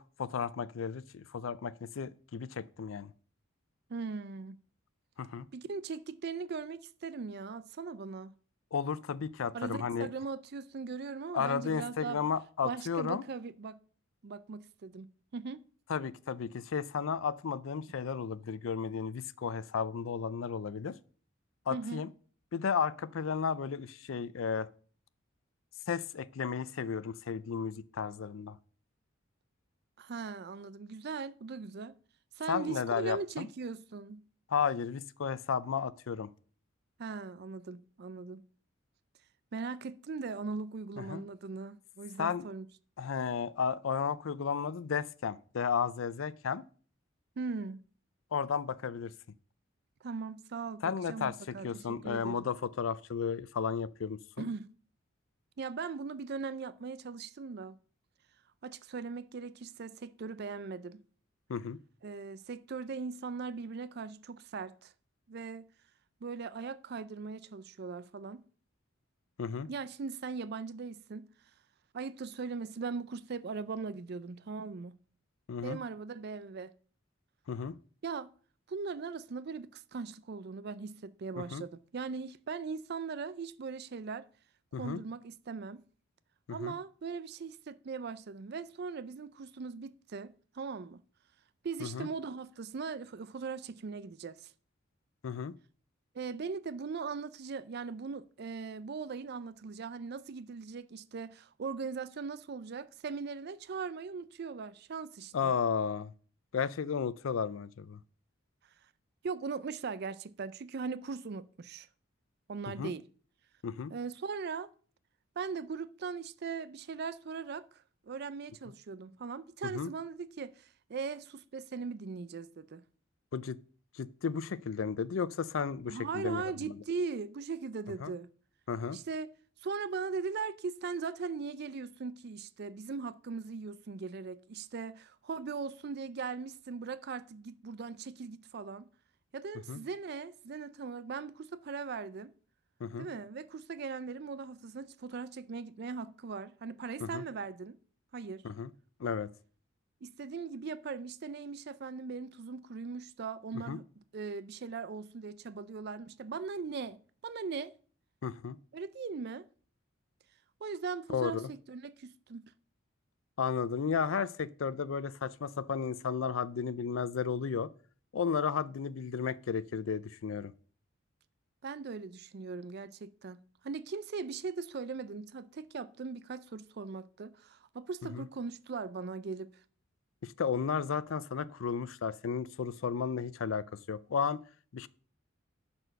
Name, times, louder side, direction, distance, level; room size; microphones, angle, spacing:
voice 1, 0.0-3.1 5.2-5.5 8.7-10.1 11.3-13.2 15.9-21.0 21.7-22.1 22.5-24.7 25.9-28.6 32.5-33.5 34.5-36.3 41.0-41.2 42.2-42.4 43.0-46.7 48.3-49.1 50.8-51.3 51.6-54.5 61.5-61.8 69.4-69.7 75.5-75.8 77.5-77.8 81.4-81.6 84.7-85.0 86.5-86.7 91.8-92.1 95.2-95.5 105.3-106.1 106.5-108.0 112.8-112.9 113.6-113.9 119.7-119.9 123.3-123.6 123.9-126.8 128.0-128.1 128.7-129.0 139.7-139.8 142.8-143.1 147.0-147.2 148.4-148.7 149.0-149.3 153.7-153.8 158.2-158.6 161.1-161.5 163.4-167.7 168.1-170.5 178.1-178.3 180.2-184.4 184.7-184.9, left 6 dB, 85° left, 0.4 m, -33 dB
voice 2, 3.9-4.6 5.5-8.3 9.5-12.3 12.6-13.8 14.2-15.1 15.3-15.6 21.7-22.0 30.0-31.9 32.4-34.2 37.0-38.4 39.5-42.7 47.4-47.8 50.0-52.4 54.4-54.7 55.6-57.8 58.6-61.0 62.0-64.9 65.3-65.7 66.2-68.4 69.7-71.3 71.9-74.9 75.6-76.7 78.0-78.3 78.7-84.3 84.7-85.8 86.5-91.0 91.6-94.5 96.1-105.5 109.2-111.9 112.5-113.0 113.9-114.7 115.4-122.8 125.9-128.3 128.9-129.3 129.6-138.9 139.3-142.3 143.0-147.8 148.1-148.4 150.0-157.7 158.7-159.5 160.6-162.5 171.6-179.5, right 5 dB, 55° right, 0.4 m, -39 dB
11.0 x 4.3 x 6.5 m
head